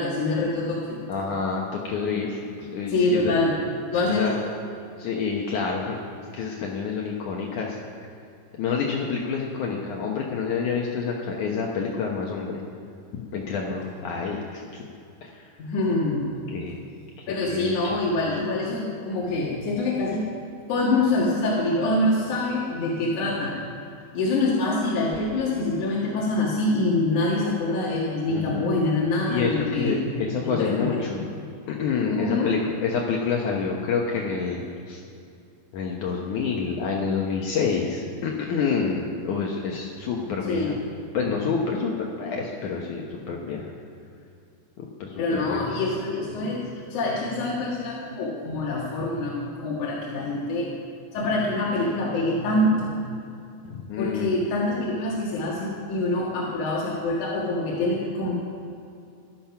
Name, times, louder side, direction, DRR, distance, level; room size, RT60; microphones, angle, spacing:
voice 1, 0.0-1.0 2.9-3.6 3.9-4.4 15.6-16.3 17.3-20.2 20.7-23.6 24.1-30.0 30.4-31.0 32.1-32.6 40.5-40.7 45.2-46.6 46.9-50.7 51.1-53.0 54.0-58.3, left 2 dB, 55° left, -5 dB, 2.6 m, -25 dB
voice 2, 1.1-3.4 4.1-4.4 5.0-6.0 6.3-7.8 8.6-12.6 13.1-14.8 15.2-15.5 16.5-16.8 17.2-17.8 28.3-28.7 29.3-31.3 31.7-35.0 35.7-40.7 41.1-43.7 44.8-45.6 53.6-54.3, left 5 dB, 80° left, -1 dB, 1.7 m, -28 dB
14.5 x 12.5 x 5.8 m, 2.6 s
omnidirectional pair, 5.1 m